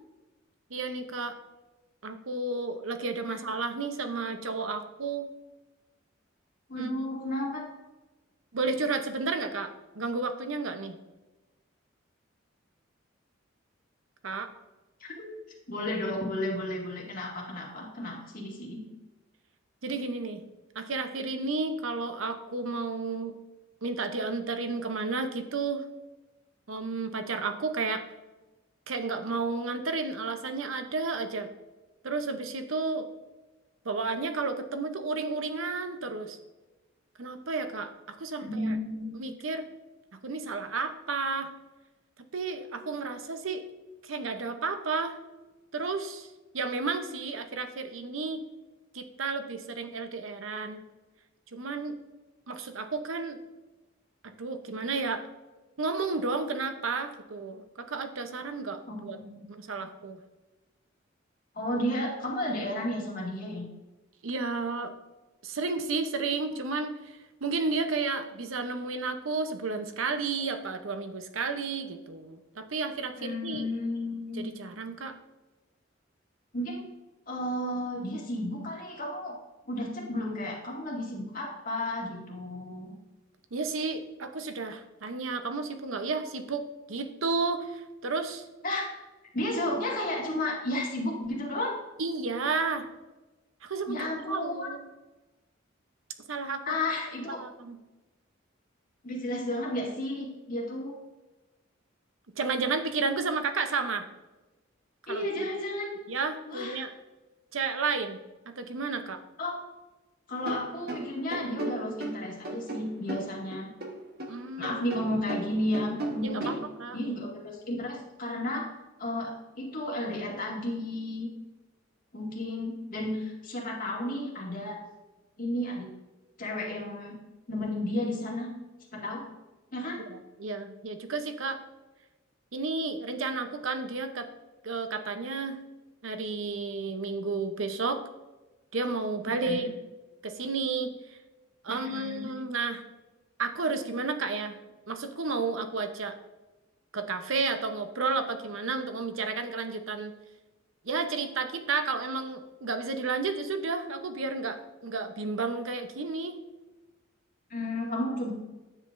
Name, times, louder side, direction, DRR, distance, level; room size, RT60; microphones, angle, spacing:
voice 1, 0.7-1.3 2.0-5.3 6.8-6.9 8.5-11.0 14.2-14.5 19.8-20.4 20.7-23.3 23.8-25.8 26.7-28.0 28.9-31.5 32.0-33.1 33.8-36.4 37.2-38.7 39.1-39.7 40.2-41.5 42.3-43.6 44.0-45.2 45.7-46.3 46.5-48.4 48.9-50.8 51.5-52.0 52.5-53.4 54.4-55.2 55.8-59.2 59.5-60.2 64.2-64.9 65.4-73.7 74.3-75.1 83.5-86.6 86.9-88.5 92.0-92.9 93.6-94.9 96.3-96.8 97.4-97.8 102.4-104.1 105.0-105.5 106.1-106.9 107.5-108.2 108.5-109.2 114.3-114.8 116.2-117.0 130.1-131.6 132.5-134.3 134.6-135.6 136.0-138.0 138.7-139.7 140.2-141.2 141.6-142.8 143.4-144.6 144.9-146.2 146.9-150.1 150.8-156.4, right 4 dB, 90° right, 8 dB, 0.8 m, -32 dB
voice 2, 6.7-7.6 15.0-15.3 15.7-18.9 38.4-39.2 58.9-59.5 61.5-63.7 73.2-74.5 76.5-76.8 77.3-79.4 79.7-82.9 88.6-88.9 89.3-91.8 93.9-94.7 96.6-97.4 99.0-101.0 105.1-105.9 106.5-106.9 109.4-109.6 110.3-113.7 114.6-116.6 116.9-118.7 119.0-121.3 122.1-124.8 125.4-125.9 126.4-127.2 127.5-128.5 128.9-129.3 129.7-130.0 139.3-139.7 141.7-142.3 157.5-158.3, left 1 dB, 45° left, -3 dB, 2.1 m, -33 dB
sound 1, 110.4-114.4 114.6-116.7, right 1 dB, 50° right, 1.2 m, -36 dB
9.7 x 7.6 x 2.6 m, 1.1 s
head